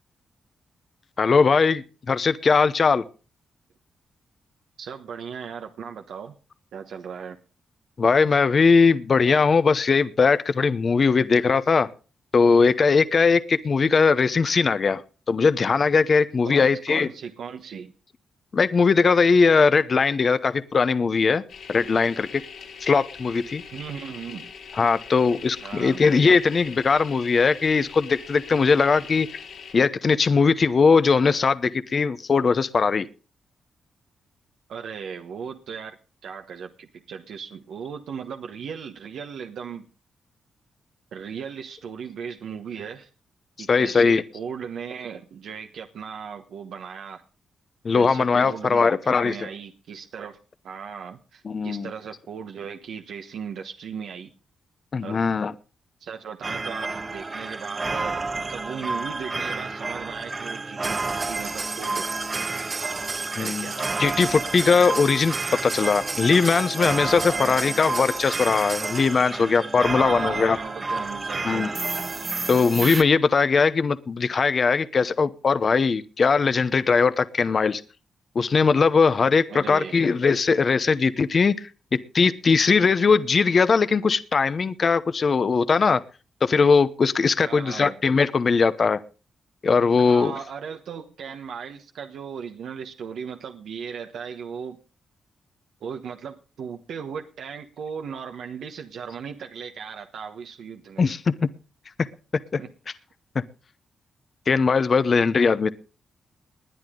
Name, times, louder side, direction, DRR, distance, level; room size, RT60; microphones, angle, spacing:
voice 1, 1.2-3.0 8.0-11.9 12.3-15.0 15.3-17.1 18.5-21.4 21.7-22.4 22.8-23.6 24.7-29.3 29.7-33.0 43.7-44.2 47.8-49.4 51.4-51.9 54.9-55.5 63.4-63.7 64.0-65.3 65.6-70.6 71.4-71.7 72.5-77.8 78.3-81.7 82.1-86.0 86.4-89.0 89.6-90.3 101.0-101.5 103.3-103.4 104.5-105.7, left 5 dB, 45° left, 14 dB, 0.8 m, -20 dB
voice 2, 4.8-6.3 6.7-7.4 16.4-17.9 23.7-24.5 25.6-26.0 34.7-39.8 41.1-43.1 43.6-47.2 47.9-50.4 50.6-54.3 55.0-55.2 56.0-62.1 63.2-63.9 67.3-67.7 70.0-71.7 79.5-80.2 87.4-88.0 90.0-94.8 95.8-101.1 102.6-102.7, right 7 dB, 80° right, 4 dB, 1.2 m, -37 dB
sound 1, 21.5-29.7, left 6 dB, 80° left, 3.4 m, -42 dB
sound 2, 56.4-73.0, right 3 dB, 30° right, 1.0 m, -30 dB
20.0 x 10.5 x 3.8 m, 0.35 s
cardioid pair, 95°, 0 cm